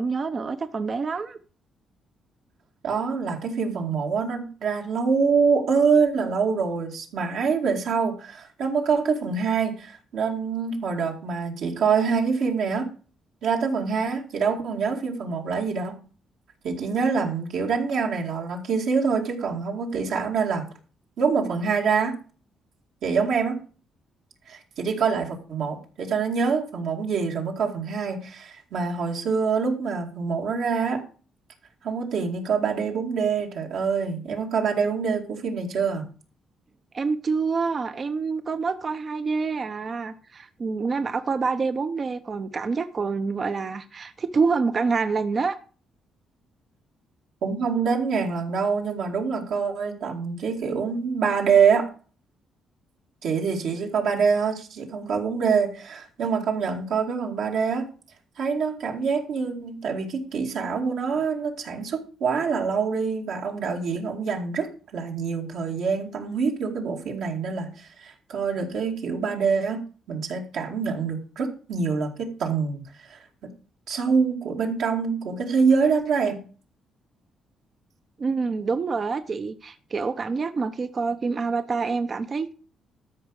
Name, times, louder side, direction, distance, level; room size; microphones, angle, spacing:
voice 1, 0.0-1.4 36.9-45.6 78.2-82.5, right 4 dB, 40° right, 0.7 m, -27 dB
voice 2, 2.8-12.9 13.4-16.0 16.6-20.7 21.2-22.2 23.0-23.6 24.5-31.0 31.8-36.0 47.4-51.9 53.2-57.8 58.4-69.8 70.1-73.2 73.9-76.4, right 5 dB, 75° right, 2.2 m, -25 dB
13.0 x 4.8 x 6.4 m
cardioid pair, 90°, 0 cm